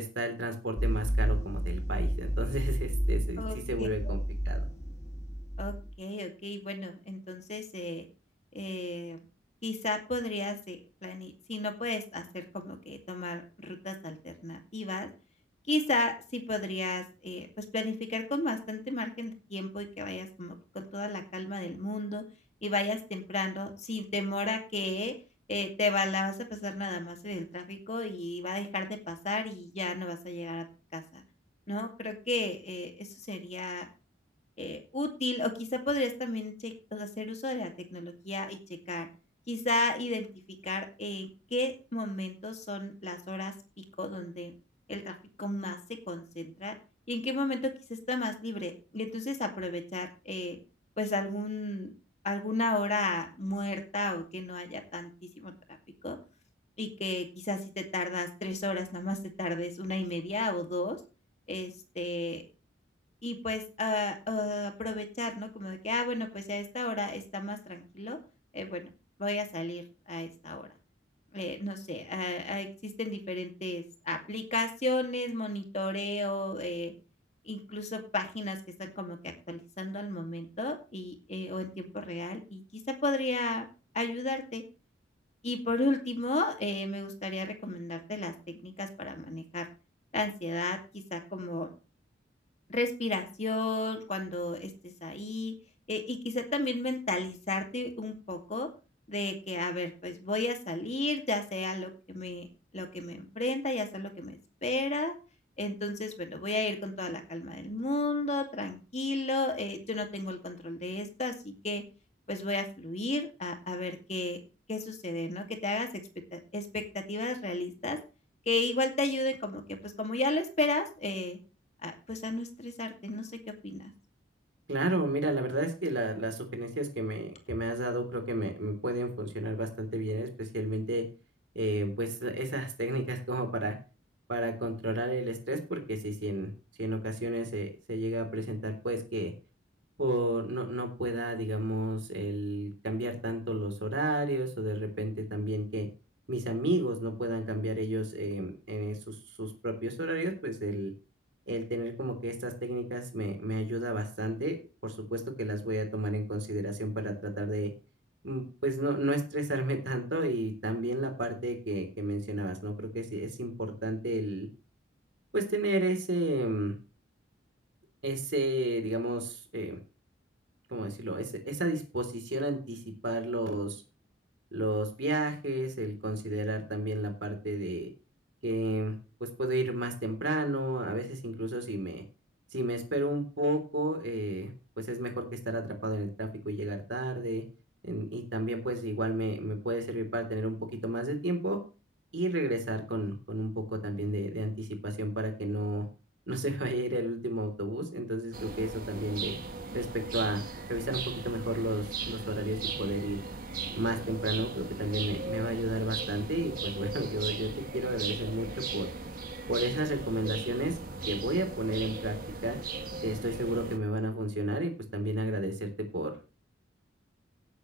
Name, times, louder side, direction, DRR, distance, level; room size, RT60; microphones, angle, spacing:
voice 1, 0.0-3.4 3.7-4.2 4.5-4.7 124.7-131.0 131.6-133.8 134.3-136.5 136.8-139.3 140.0-145.9 146.3-150.9 151.5-154.6 154.8-157.7 158.2-164.5 165.3-166.7 168.0-169.8 170.7-173.8 174.5-177.9 178.4-178.9 179.2-182.0 182.5-187.4 187.8-191.6 192.1-195.9 196.3-199.4 199.7-200.4 200.7-203.2 203.7-208.9 209.5-210.7 211.1-212.2 212.4-212.6 213.0-216.2, right 1 dB, 85° right, 6 dB, 3.5 m, -32 dB
sound 1, 0.8-5.9, equal, 15° left, 1.6 m, -31 dB
voice 2, 3.4-3.9 5.6-8.1 8.5-9.2 9.6-15.1 15.7-22.2 22.6-25.1 25.5-30.6 30.9-31.2 31.7-33.9 34.6-38.6 38.9-39.1 39.5-40.3 40.6-44.5 44.9-45.8 46.1-46.7 47.1-50.6 51.0-51.9 52.2-55.5 56.0-56.2 56.8-61.0 61.5-62.4 63.2-68.2 68.5-68.9 69.2-70.7 71.3-76.9 77.4-83.7 83.9-84.6 85.4-89.7 90.1-91.7 92.7-95.5 95.9-98.7 99.1-102.5 102.7-105.1 105.6-111.8 112.3-114.4 114.7-116.0 116.3-118.0 118.5-121.4 121.8-123.9, left 2 dB, 40° left, 5 dB, 2.3 m, -33 dB
sound 2, 198.3-213.8, right 4 dB, 50° right, 1.5 m, -38 dB
17.5 x 8.3 x 3.2 m, 0.32 s
head